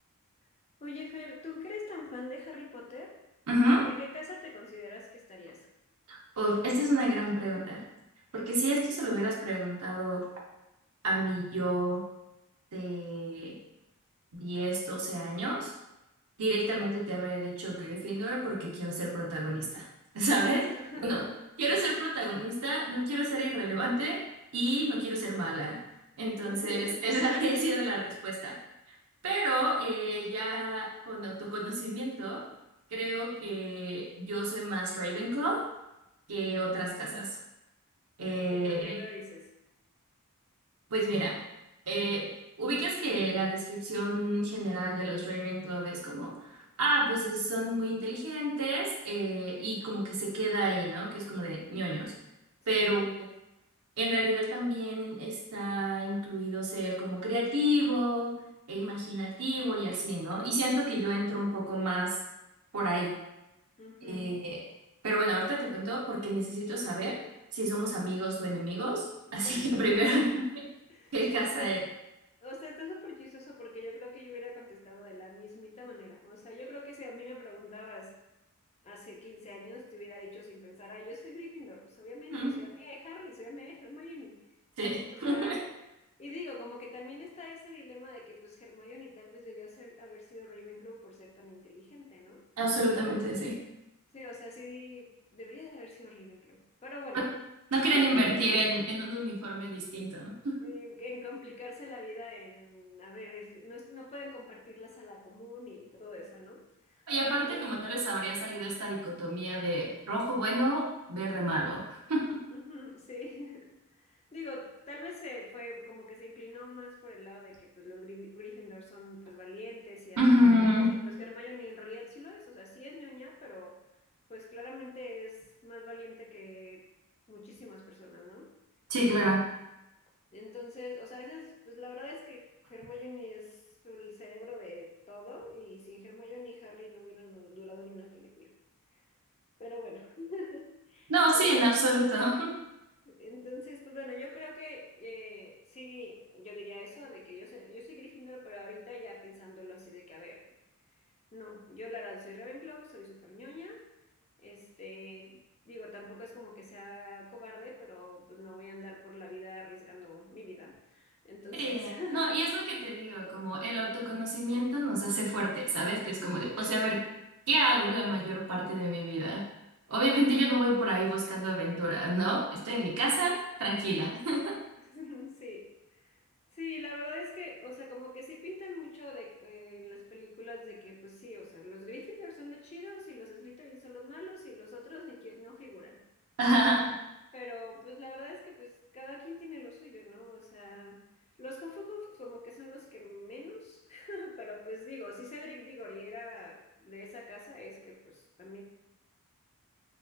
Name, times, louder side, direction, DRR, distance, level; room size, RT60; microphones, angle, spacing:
voice 1, 0.8-3.2 3.9-5.7 20.7-21.4 26.4-27.0 36.7-37.2 38.5-39.5 52.7-52.9 63.8-64.3 69.4-69.7 69.9-70.4 70.9-71.1 71.5-71.8 72.4-78.1 78.8-84.4 85.2-85.6 86.2-92.5 94.1-97.3 97.8-98.3 100.6-106.6 106.9-107.1 107.4-107.7 112.5-123.8 124.3-126.8 127.3-128.5 130.3-133.6 133.8-138.5 139.6-141.7 143.1-150.4 151.3-153.8 154.4-162.5 173.1-173.3 174.8-176.0 176.5-186.0 187.3-191.0 191.4-198.6, left 2 dB, 30° left, -1 dB, 0.5 m, -45 dB
voice 2, 3.5-3.9 6.1-7.8 8.3-10.3 11.0-12.0 12.7-13.6 14.3-15.7 16.4-19.9 20.1-21.2 21.6-24.2 24.5-25.8 26.2-28.6 29.2-32.4 32.9-35.7 36.3-37.4 38.2-39.0 40.9-41.4 41.9-42.3 42.6-52.1 52.7-53.1 54.0-58.4 58.7-62.2 62.7-63.2 64.0-64.6 65.0-67.2 67.5-70.4 71.1-71.8 82.3-82.5 84.8-85.6 92.6-93.6 97.1-97.3 97.7-100.6 107.1-112.4 120.2-120.9 128.9-129.5 141.1-142.5 161.6-167.0 167.5-169.4 169.9-174.6 186.4-186.9, right 1 dB, 75° right, -3 dB, 0.8 m, -30 dB
3.9 x 2.4 x 2.3 m, 0.91 s
head